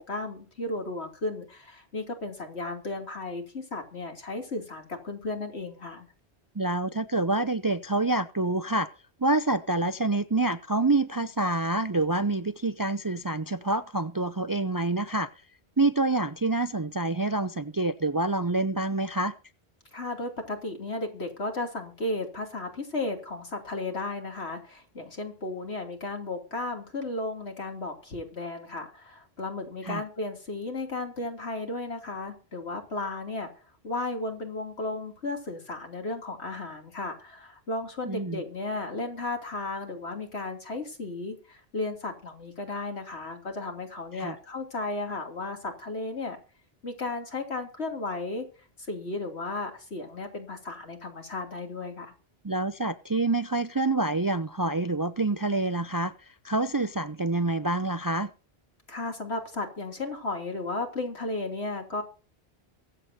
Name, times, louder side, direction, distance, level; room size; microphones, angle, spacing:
voice 1, 0.0-6.1 19.9-33.5 33.8-46.4 46.8-48.4 48.8-52.1 58.9-62.0, left 2 dB, 80° left, 3.3 m, -34 dB
voice 2, 6.6-8.9 9.2-15.3 15.8-19.4 29.8-30.0 38.1-38.4 44.2-44.3 52.4-58.3, right 2 dB, 30° right, 0.4 m, -27 dB
23.5 x 8.1 x 2.8 m
omnidirectional pair, 1.1 m